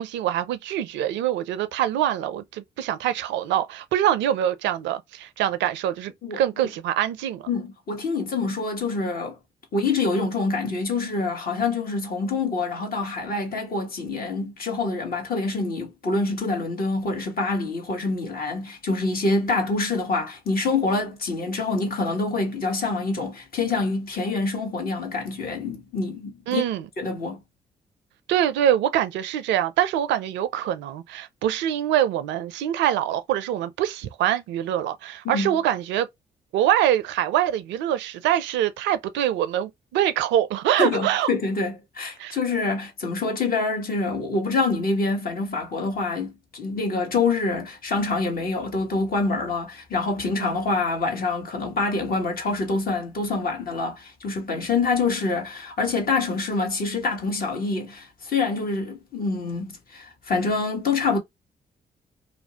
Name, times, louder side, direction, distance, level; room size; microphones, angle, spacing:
voice 1, 0.0-7.5 26.5-26.8 28.3-36.1 36.5-41.3 42.2-42.4 50.4-50.5, right 11 dB, 65° right, 0.4 m, -24 dB
voice 2, 7.5-9.4 9.7-26.6 27.0-27.4 35.2-35.6 40.7-61.2, left 3 dB, 45° left, 1.0 m, -26 dB
2.5 x 2.0 x 2.7 m
hypercardioid pair, 40°, 20 cm